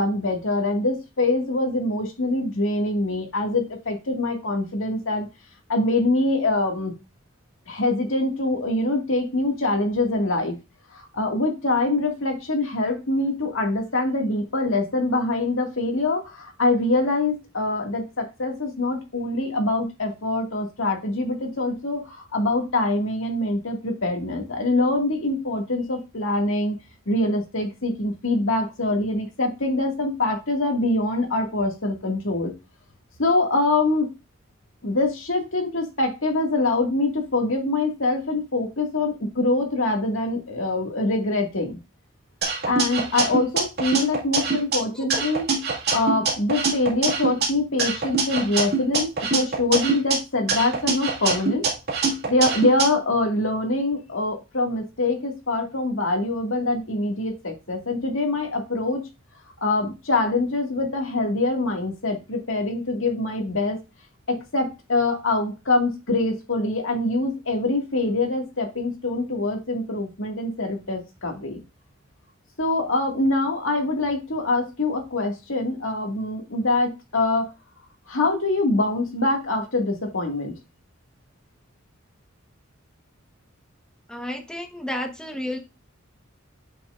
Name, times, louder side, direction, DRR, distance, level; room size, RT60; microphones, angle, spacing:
voice 1, 0.0-5.3 5.7-6.9 7.7-10.6 10.9-26.8 27.1-32.5 33.2-34.1 34.8-41.8 42.7-45.5 45.9-51.6 52.3-59.0 59.6-63.8 64.3-71.6 72.6-77.5 78.1-80.5, left 2 dB, 70° left, 2 dB, 2.1 m, -24 dB
sound 1, 42.4-44.8 45.1-47.5 47.8-50.2 50.5-52.9, right 4 dB, 50° right, 2.3 m, -24 dB
voice 2, 84.1-85.6, left 1 dB, 5° left, 3 dB, 1.3 m, -31 dB
8.6 x 6.4 x 2.6 m, 0.26 s
head